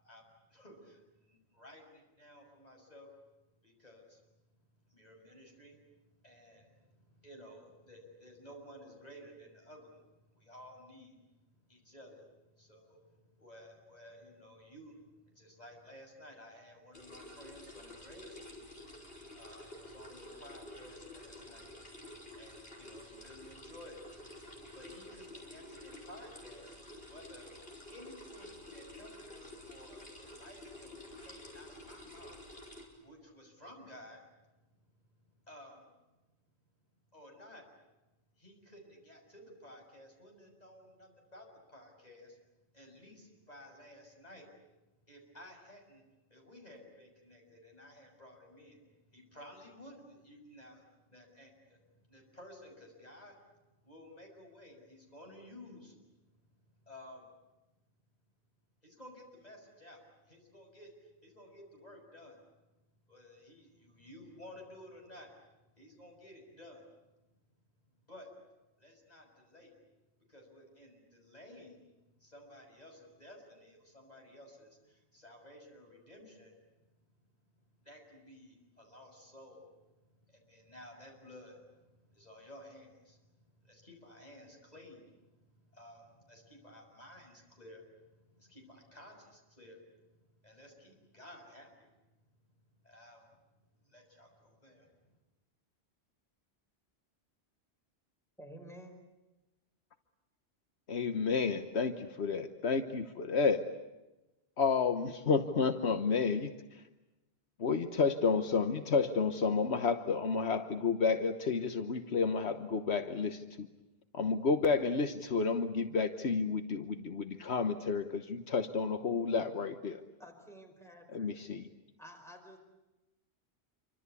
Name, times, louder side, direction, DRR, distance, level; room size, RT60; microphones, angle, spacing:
voice 1, 0.0-3.1 3.6-4.2 4.9-5.8 6.2-10.0 10.3-11.2 11.6-21.9 22.3-24.1 24.3-27.6 27.8-32.4 33.0-34.2 35.5-35.9 37.1-37.6 38.4-42.4 42.7-44.5 45.1-46.0 46.3-48.8 49.1-50.8 51.1-51.8 52.1-53.4 53.8-56.0 56.8-57.3 58.8-62.4 63.1-65.3 65.8-66.8 68.1-68.3 68.8-69.7 70.3-71.8 72.2-76.5 77.8-79.6 80.3-89.9 90.4-91.7 92.8-93.3 93.7-95.1, left 1 dB, 40° left, 1 dB, 6.9 m, -54 dB
sound 1, 16.9-32.9, left 1 dB, 60° left, 5.8 m, -50 dB
voice 2, 98.4-98.9 120.2-121.3 122.0-122.6, equal, ahead, 3 dB, 4.8 m, -51 dB
voice 3, 100.9-103.6 104.6-106.8 107.6-113.7 114.1-120.0 121.1-121.7, left 5 dB, 75° left, 8 dB, 1.4 m, -31 dB
28.0 x 25.0 x 8.4 m, 1.0 s
omnidirectional pair, 1.1 m